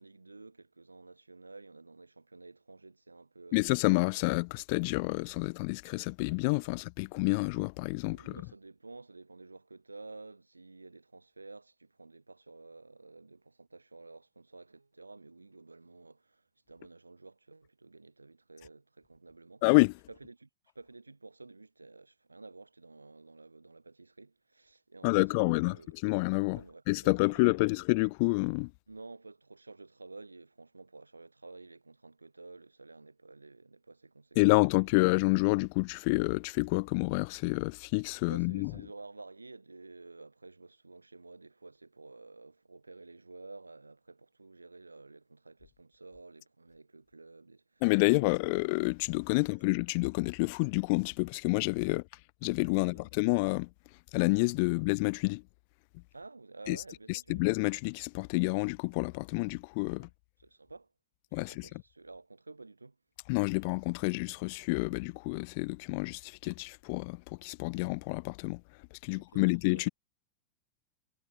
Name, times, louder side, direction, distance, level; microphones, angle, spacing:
voice 1, 0.0-3.7 8.1-19.6 20.1-20.5 20.8-25.9 26.6-27.7 28.9-34.9 38.3-48.7 49.3-49.6 52.7-53.1 56.1-57.4 60.0-60.1 60.4-60.9 61.3-63.0 69.1-69.9, right 3 dB, 80° right, 2.1 m, -51 dB
voice 2, 3.5-8.3 19.6-19.9 25.0-25.8 26.0-26.6 26.9-28.7 34.4-38.7 47.8-52.0 52.4-53.7 54.1-55.4 56.7-56.8 57.1-60.1 61.3-61.7 63.3-68.6 69.0-69.9, left 30 dB, 45° left, 0.8 m, -28 dB
figure-of-eight pair, 90°, 0 cm